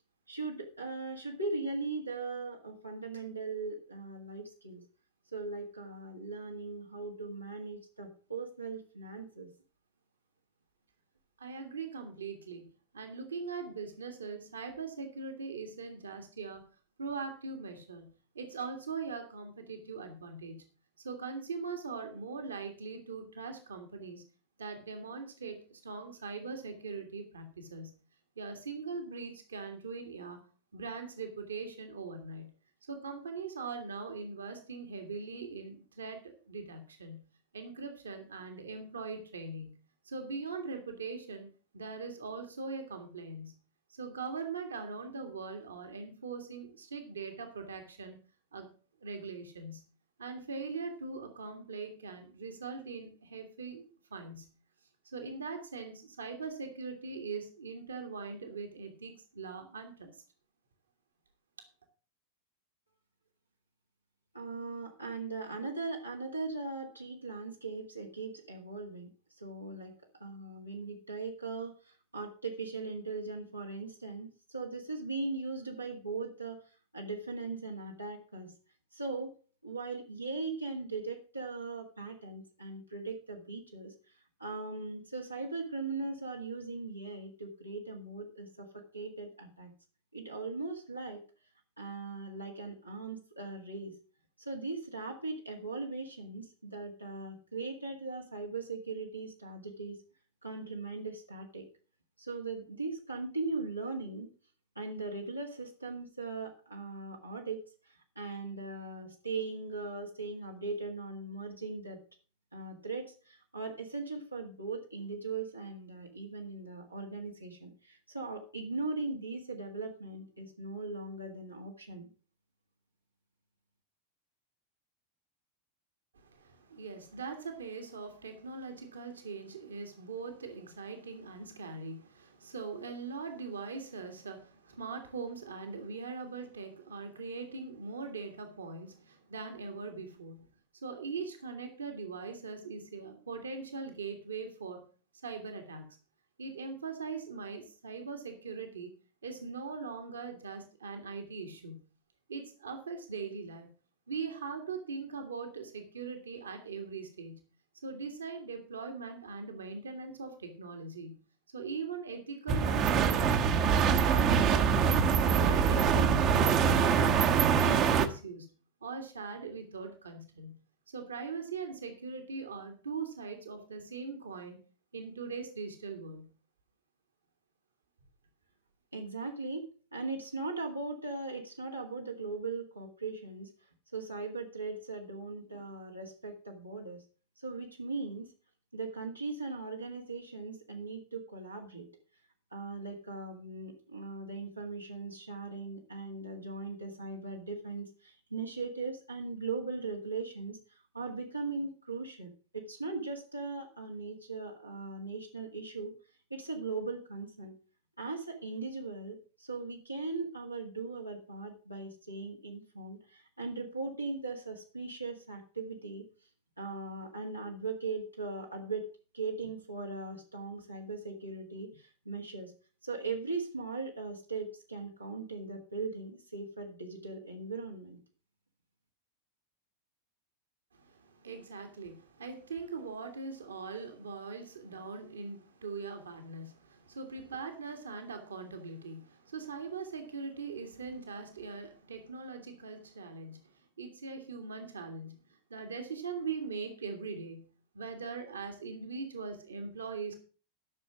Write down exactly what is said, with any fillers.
should uh, should be really the uh, fundamental uh, life skills, so like uh, learning how to manage the personal finances. I agree completely. And looking at businesses, cybersecurity isn't just a proactive measure, it's also a competitive advantage. So, consumers are more likely to trust companies that demonstrate strong cybersecurity practices. A single breach can ruin a brand's reputation overnight. So, companies are now investing heavily in threat detection, encryption, and employee training. So, beyond reputation, there is also a compliance. So, government around the world are enforcing strict data protection uh, regulations, and failure to uh, comply can result in heavy fines. So, in that sense, cybersecurity is intertwined with ethics, law, and trust. Uh, and uh, another another uh, treat landscapes it keeps evolving. So like uh, when we take uh, artificial intelligence for instance, so this is being used by both uh, uh, defendants and attackers. So while A I can detect uh, patterns and predict the breaches, um, so cyber criminals are using A I to create a more uh, suffocated attacks. It almost like uh, like an arms uh, race. So these rapid evaluations that uh, created the cybersecurity strategies can't remain static. So the, these continue learning and the regular systems uh, uh, audits and uh, staying uh, staying updated on merging the uh, threats are essential for both individuals and uh, even in the organization. So ignoring these development is no longer an option. Yes, that's a pace of technological change is both exciting and scary. So, a lot devices, uh, smart homes, and wearable tech are creating more data points than ever before. So, each connected devices is a potential gateway for cyber attacks. It emphasizes my cybersecurity is no longer just an I T issue. It affects daily life. We have to think about security at every stage. So design, deployment, and maintenance of technology. So even ethical misused or shared without consent. So privacy and security are two sides of the same coin in today's digital world. Exactly, and it's not about uh, it's not about the global corporations. So cyber threats uh, don't uh, respect the borders. So which means the countries and organizations uh, need to collaborate, uh, like um, uh, the information sharing and uh, joint cyber defense initiatives and global regulations are becoming crucial. It's not just a, a nature uh, national issue; it's a global concern as an individual, so we can our do our part by staying informed and reporting the suspicious activity uh, and advocate uh, advocating for uh, strong cybersecurity measures. So every small uh, steps can count in the building safer digital environment. Exactly. I think what is all boils down into awareness. So preparedness and accountability. So cybersecurity isn't just a technological challenge, it's a human challenge. The decision we make every day, whether as individuals, employees,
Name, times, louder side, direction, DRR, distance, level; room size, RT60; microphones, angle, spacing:
voice 1, 0.3-4.8 5.3-9.5 64.3-69.1 69.4-69.9 70.2-76.6 76.9-78.5 78.9-79.3 79.6-83.9 84.4-89.7 90.1-91.2 91.8-94.0 94.4-100.0 100.4-101.7 102.2-104.3 104.8-112.0 112.5-122.1 178.9-179.6 179.9-183.5 183.9-187.0 187.4-188.3 188.7-191.9 192.5-200.6 200.9-205.9 206.3-207.5 208.0-216.0 216.6-218.9 219.1-222.5 222.8-228.0, right 3 dB, 90° right, -2 dB, 1.8 m, -39 dB
voice 2, 11.4-16.6 17.0-20.7 21.0-24.2 24.6-28.0 28.4-30.4 30.7-32.5 32.9-37.3 37.5-39.7 40.1-41.5 41.7-43.5 43.9-48.2 48.5-48.7 49.0-49.8 50.2-54.5 55.1-60.1 126.1-140.5 140.8-144.8 145.2-145.9 146.4-148.9 149.2-151.9 152.3-153.7 154.1-157.4 157.8-161.2 161.5-163.6 163.9-165.0 165.3-167.3 167.6-168.5 168.8-170.5 170.9-174.6 174.9-176.3 230.7-243.5 243.8-245.3 245.5-250.1, right 4 dB, 75° right, 5 dB, 1.9 m, -41 dB
sound 1, 162.5-168.1, right 6 dB, 35° right, 1.1 m, -24 dB
12.0 x 6.5 x 6.2 m, 0.38 s
figure-of-eight pair, 90°, 0 cm